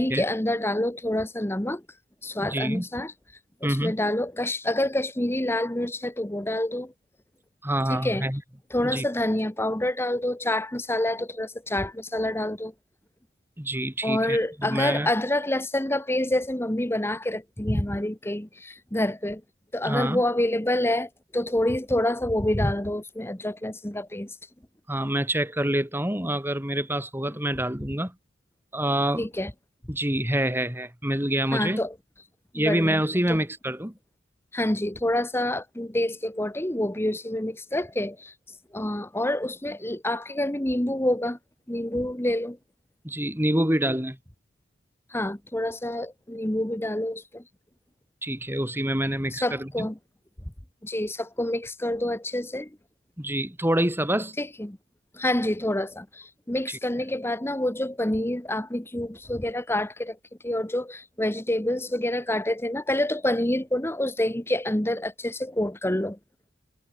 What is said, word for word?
के अंदर डालो थोड़ा सा नमक स्वाद अनुसार, उसमें डालो कश, अगर कश्मीरी लाल मिर्च है तो वो डाल दो, ठीक है। थोड़ा सा धनिया पाउडर डाल दो, चाट मसाला है तो थोड़ा सा चाट मसाला डाल दो जी, ठीक और है। तो अगर मैं अदरक लहसुन का पेस्ट जैसे मम्मी बना के रखती है हमारी कई घर पे, तो अगर हाँ वो अवेलेबल है तो थोड़ी थोड़ा सा वो भी डाल दो उसमें, अदरक लहसुन का पेस्ट। हाँ मैं चेक कर लेता हूँ, अगर मेरे पास होगा तो मैं डाल दूंगा। आ, ठीक है। जी है है है मिल गया हाँ मुझे। तो ये भी मैं बढ़िया, उसी में तो मिक्स कर दूं? हाँ जी, थोड़ा सा अपने टेस्ट के अकॉर्डिंग वो भी उसी में मिक्स करके अ, और उसमें आपके घर में नींबू होगा, नींबू ले लो। जी नींबू भी डालना है? हाँ थोड़ा सा नींबू भी डालो उस पर। ठीक है, उसी में मैंने मिक्स कर सबको, दिया। जी सबको मिक्स कर दो अच्छे से। जी थोड़ा ही सा बस? ठीक है, हाँ जी थोड़ा सा मिक्स ठीक। करने के बाद ना, वो जो पनीर आपने क्यूब्स वगैरह काट के रखी थी और जो वेजिटेबल्स वगैरह काटे थे ना, पहले तो पनीर को ना उस दही के अंदर अच्छे से कोट कर लो।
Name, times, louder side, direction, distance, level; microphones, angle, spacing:
voice 1, 0.0-1.8 2.2-3.1 3.6-6.9 7.9-8.2 8.7-12.7 14.0-19.4 19.7-24.3 27.3-27.4 29.2-29.5 31.5-31.9 32.5-33.0 33.3-33.4 34.5-38.3 38.7-41.4 41.7-42.6 45.1-47.4 49.3-50.0 50.8-52.8 54.4-54.8 55.1-60.2 60.4-66.2, left 1 dB, 10° left, 1.2 m, -27 dB
voice 2, 2.4-2.9 3.6-4.0 7.6-8.4 8.8-9.0 13.6-15.1 19.8-20.2 24.9-28.1 28.7-29.3 29.9-31.8 32.5-33.9 43.0-44.2 48.2-49.9 53.2-54.4 56.7-56.8, right 1 dB, 10° right, 4.4 m, -26 dB
head